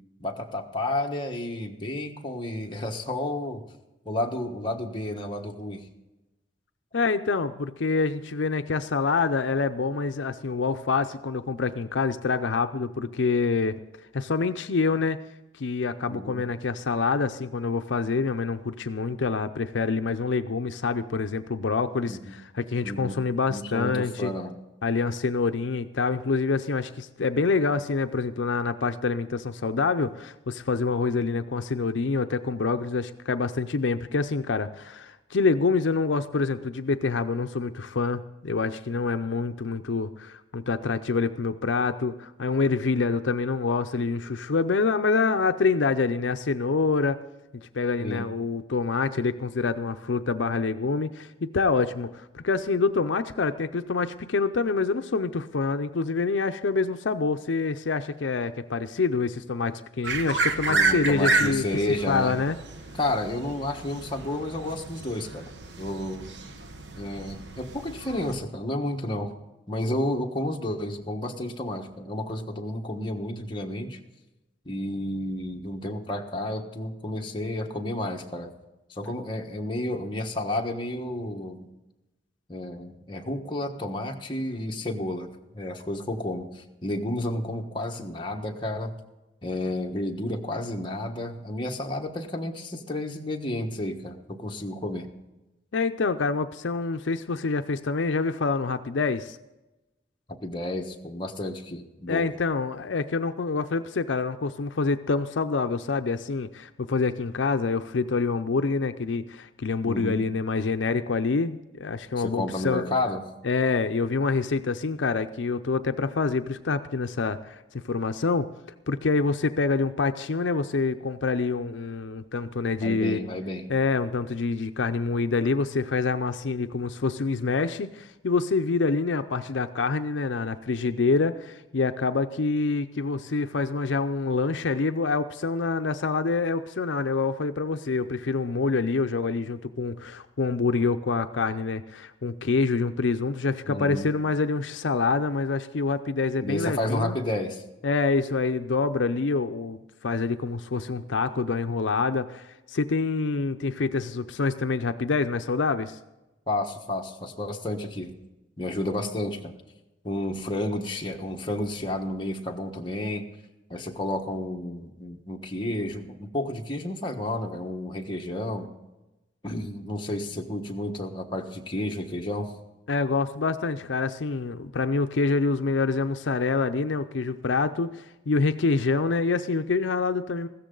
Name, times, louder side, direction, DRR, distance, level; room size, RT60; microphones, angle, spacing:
voice 1, 0.2-3.6 4.0-5.8 16.1-16.4 22.1-22.3 22.8-23.2 23.5-24.6 48.0-48.2 60.7-62.4 63.0-65.5 65.8-66.3 66.9-69.3 69.7-74.0 74.6-78.5 78.9-81.7 82.5-88.9 89.4-95.1 100.4-102.3 109.8-110.2 112.2-113.2 122.8-123.7 143.6-144.1 146.4-147.6 156.5-158.1 158.6-159.5 160.0-163.3 163.7-168.7 169.4-172.5, left 1 dB, 25° left, 1 dB, 1.3 m, -31 dB
voice 2, 6.9-13.8 14.1-15.2 15.6-24.3 24.8-47.2 47.7-61.6 62.1-62.6 95.7-99.4 102.1-112.8 113.4-117.6 117.9-118.5 118.9-123.3 123.7-147.2 147.8-156.0 172.9-180.5, left 4 dB, 80° left, 9 dB, 0.6 m, -26 dB
sound 1, 60.0-68.4, right 3 dB, 75° right, 1.1 m, -30 dB
15.5 x 13.5 x 3.9 m, 1.0 s
head